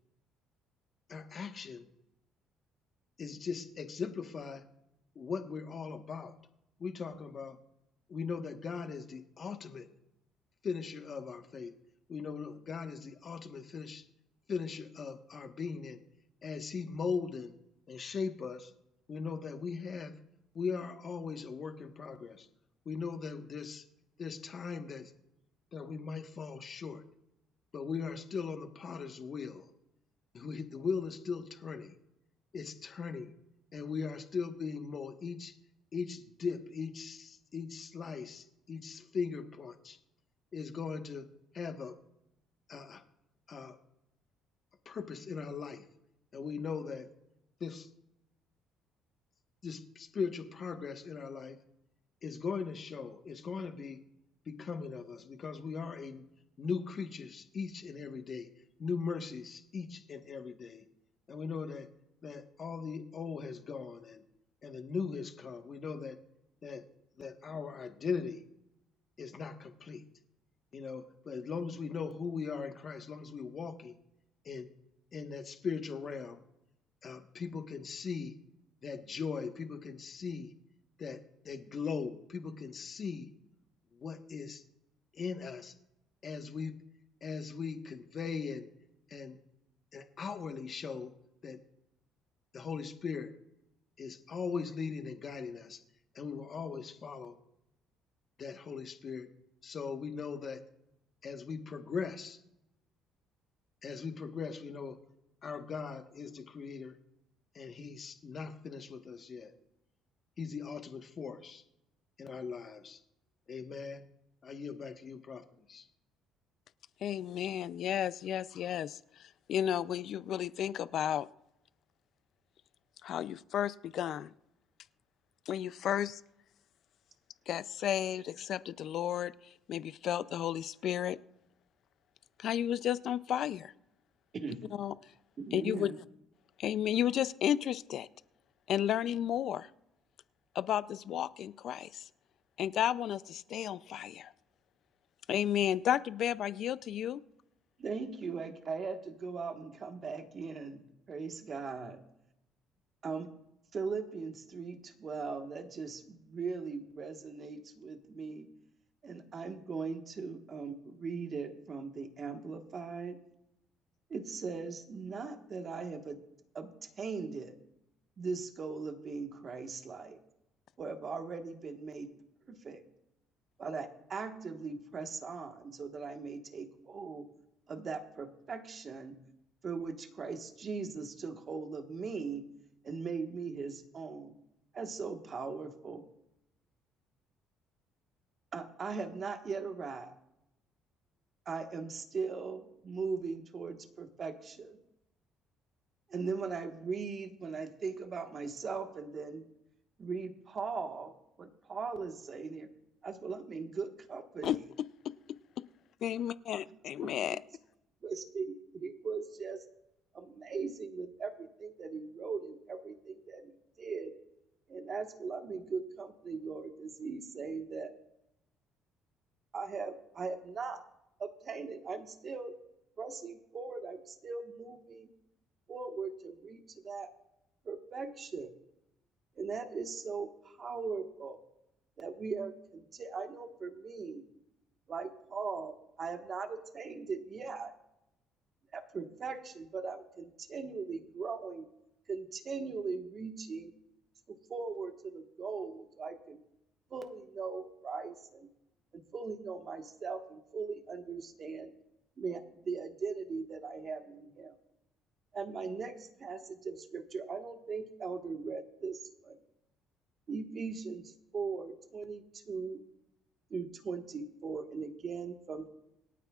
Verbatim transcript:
our action is just exemplify what we're all about. We're talking about, we know that God is the ultimate finisher of our faith. We know that God is the ultimate finish, finisher of our being. And as he molded and shape us, we know that we have, we are always a work in progress. We know that there's, there's time that, that we might fall short, but we are still on the potter's wheel. We, the wheel is still turning. It's turning, and we are still being molded. Each, each dip, each, each slice, each finger punch is going to have a, a, a, a purpose in our life. And we know that this, this spiritual progress in our life is going to show, it's going to be becoming of us, because we are a new creatures each and every day, new mercies each and every day. And we know that, that all the old has gone and, and the new has come. We know that, that, that our identity is not complete, you know, but as long as we know who we are in Christ, as long as we're walking in, in that spiritual realm, uh, people can see that joy. People can see that, that glow. People can see what is in us as we as we convey and, and, and outwardly show that the Holy Spirit is always leading and guiding us, and we will always follow that Holy Spirit. So we know that as we progress, as we progress, we know our God is the creator, and he's not finished with us yet. He's the ultimate force in our lives. Amen. I yield back to you, prophetess. Amen. Yes, yes, yes. You know, when you really think about how you first begun, when you first got saved, accepted the Lord, maybe felt the Holy Spirit, how you was just on fire, you know, and you were, amen, you were just interested in learning more about this walk in Christ. And God wants us to stay on fire. Amen. Doctor Bebb, I yield to you. Thank you. I, I had to go out and come back in. Praise God. Um, Philippians three twelve, that just really resonates with me. And I'm going to um, read it from the Amplified. It says, not that I have a, obtained it, this goal of being Christ-like, or have already been made perfect, but I actively press on so that I may take hold of that perfection for which Christ Jesus took hold of me and made me his own. That's so powerful. I, I have not yet arrived. I am still moving towards perfection. And then when I read, when I think about myself and then read Paul, what Paul is saying here, I said, well, I'm in good company. Amen. Amen. He was just amazing with everything that he wrote and everything that he did. And that's, well, I'm in good company, Lord, because he's saying that I have, I have not obtained it. I'm still pressing forward. I'm still moving forward to reach that perfection. And that is so powerful that we are content. I know for me, like Paul, I have not attained it yet, that perfection, but I'm continually growing, continually reaching to forward to the goal so I can fully know Christ and, and fully know myself and fully understand the identity that I have in him. And my next passage of scripture, I don't think Elder read this one. Ephesians four, twenty-two through twenty-four. And again from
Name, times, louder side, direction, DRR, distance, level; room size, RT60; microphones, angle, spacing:
voice 1, 1.1-1.9 3.2-4.7 5.1-6.4 6.8-7.6 8.1-9.9 10.6-11.7 12.1-14.0 14.5-16.0 16.4-17.5 17.9-18.7 19.1-20.1 20.5-22.5 22.8-23.8 24.2-25.1 25.7-27.0 27.7-29.7 30.3-32.0 32.5-33.3 33.7-35.5 35.9-40.0 40.5-41.3 41.5-42.0 42.7-43.0 43.5-43.8 44.8-45.9 46.3-47.1 47.6-47.9 49.6-51.6 52.2-54.0 54.5-56.2 56.6-58.5 58.8-60.8 61.3-61.9 62.2-64.2 64.6-66.2 66.6-66.9 67.2-68.4 69.2-70.0 70.7-74.0 74.4-74.7 75.1-76.4 77.0-78.4 78.8-80.5 81.0-83.3 83.9-84.6 85.1-85.7 86.2-86.8 87.2-88.7 89.1-89.4 89.9-91.1 91.4-91.6 92.5-93.3 94.0-95.8 96.1-97.4 98.4-99.3 99.6-100.6 101.2-102.4 103.8-105.0 105.4-107.0 107.5-109.5 110.4-111.6 112.2-113.0 113.5-114.0 114.4-115.9, left 5 dB, 40° left, 6 dB, 1.3 m, -39 dB
voice 2, 117.0-121.3 123.0-124.3 125.5-126.2 127.5-129.3 129.7-131.2 132.4-133.7 134.8-134.9 135.5-135.9 136.6-138.1 138.7-139.7 140.5-142.0 142.6-144.3 145.3-147.2 204.4-204.6 205.0-205.6 206.0-207.4, left 10 dB, 60° left, 16 dB, 0.4 m, -33 dB
voice 3, 134.3-134.7 135.4-136.0 147.8-152.0 153.0-153.3 153.7-158.5 159.0-163.2 164.1-166.2 166.5-166.7 167.0-167.6 168.2-170.2 170.8-172.1 172.5-172.8 173.6-177.3 177.7-179.2 179.6-182.5 182.8-184.3 184.7-186.0 188.5-190.1 191.4-194.8 196.1-199.4 200.0-202.7 203.0-204.6 207.0-207.1 208.0-209.6 210.1-213.5 213.8-214.1 214.7-217.9 219.5-220.8 221.2-222.5 223.0-225.1 225.7-227.1 227.6-228.5 229.4-231.4 232.0-234.3 234.9-237.7 238.7-241.7 242.1-243.7 244.3-246.4 246.9-248.5 248.9-251.7 252.2-254.5 255.3-259.4 260.3-262.8 263.5-265.7, right 4 dB, 40° right, 5 dB, 1.5 m, -39 dB
27.0 x 9.2 x 2.4 m, 0.84 s
cardioid pair, 110°, 0 cm